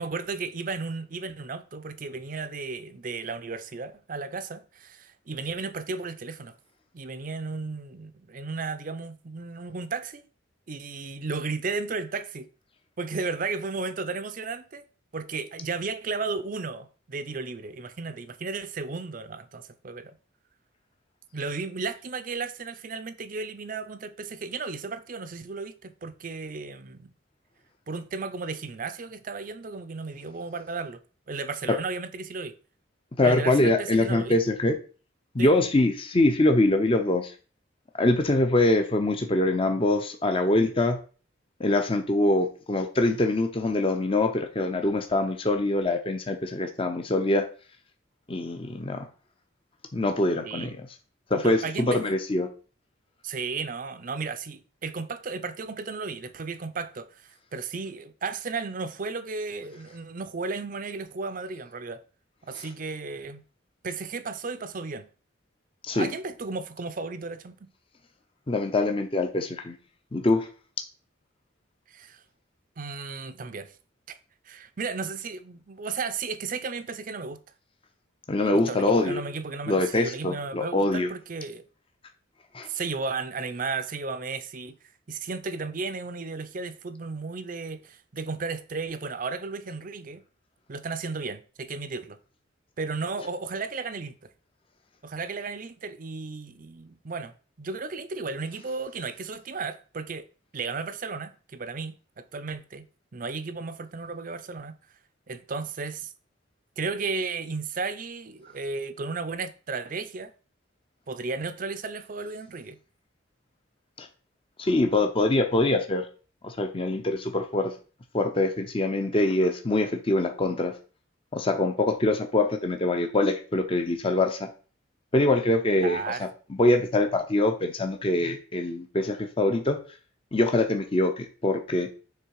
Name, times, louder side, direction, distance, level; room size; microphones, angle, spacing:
voice 1, 0.0-6.5 6.9-10.2 10.7-12.5 13.0-14.8 15.1-20.1 21.3-27.1 27.9-31.0 31.3-32.6 33.2-34.4 35.4-35.5 50.4-50.7 51.3-52.1 53.2-62.0 62.4-63.4 63.8-65.1 65.9-67.6 71.9-72.2 72.8-73.8 74.1-74.2 74.5-77.4 78.4-81.6 82.7-84.8 85.1-90.2 90.7-92.2 92.8-94.2 95.0-100.3 100.5-102.9 103.1-104.7 105.3-106.1 106.8-110.3 111.1-112.8 125.8-126.3, right 4 dB, 45° right, 0.5 m, -34 dB
voice 2, 33.2-34.8 35.3-37.3 38.0-41.0 41.6-47.5 48.3-49.1 49.9-50.8 51.3-52.5 65.9-66.1 68.5-69.8 70.1-70.5 78.3-79.2 79.7-81.1 82.5-82.7 114.0-114.1 114.6-116.0 116.4-117.7 118.1-120.7 121.3-124.5 125.1-126.3 126.6-129.8 130.3-131.9, left 2 dB, 25° left, 0.6 m, -24 dB
6.7 x 3.3 x 4.7 m
head